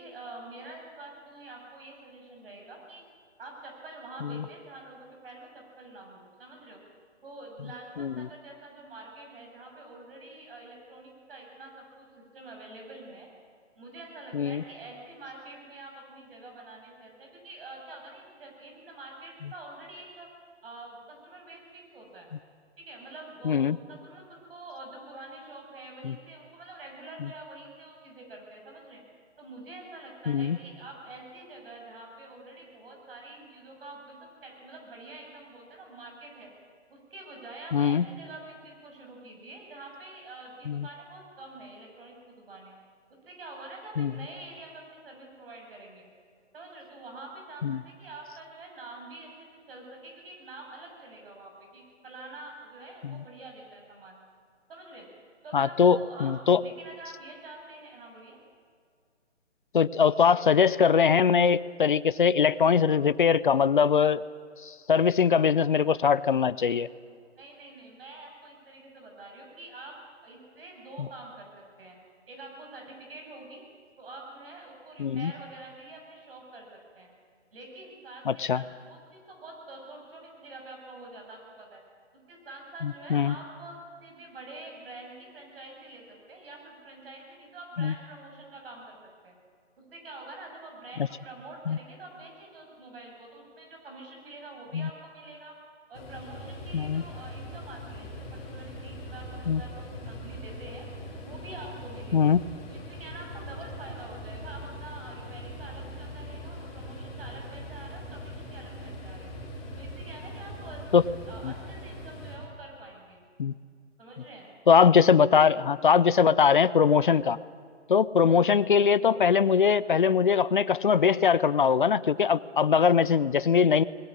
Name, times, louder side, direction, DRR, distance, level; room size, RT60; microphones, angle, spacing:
voice 1, 0.0-3.0 3.4-6.8 7.2-12.1 12.3-13.3 13.8-20.3 20.6-22.3 22.8-29.0 29.4-36.5 36.9-42.7 43.3-46.1 46.5-54.2 54.7-55.1 55.4-56.4 56.6-58.4 67.3-72.0 72.3-73.6 74.0-77.1 77.5-81.8 82.1-89.4 89.8-95.6 95.9-100.9 101.2-102.3 102.7-109.3 109.8-110.8 111.3-113.3 114.0-114.5 118.3-118.5, right 2 dB, 50° right, 1 dB, 7.2 m, -46 dB
voice 2, 23.4-23.8 26.0-26.1 27.2-27.3 30.3-30.6 37.7-38.0 40.7-40.9 44.0-44.1 47.6-47.8 53.0-53.2 55.5-56.6 59.7-64.2 64.6-66.9 71.0-71.1 75.0-75.3 78.3-78.6 82.8-83.4 87.8-87.9 91.7-91.8 94.7-94.9 96.7-97.0 99.5-99.6 102.1-102.4 110.9-111.0 111.4-111.5 113.4-113.5 114.7-117.4 117.9-123.8, left 6 dB, 45° left, 19 dB, 0.6 m, -22 dB
sound 1, 95.9-112.4, equal, 20° left, 5.7 m, -41 dB
20.5 x 17.0 x 9.9 m, 2.1 s
hypercardioid pair, 160°, 36 cm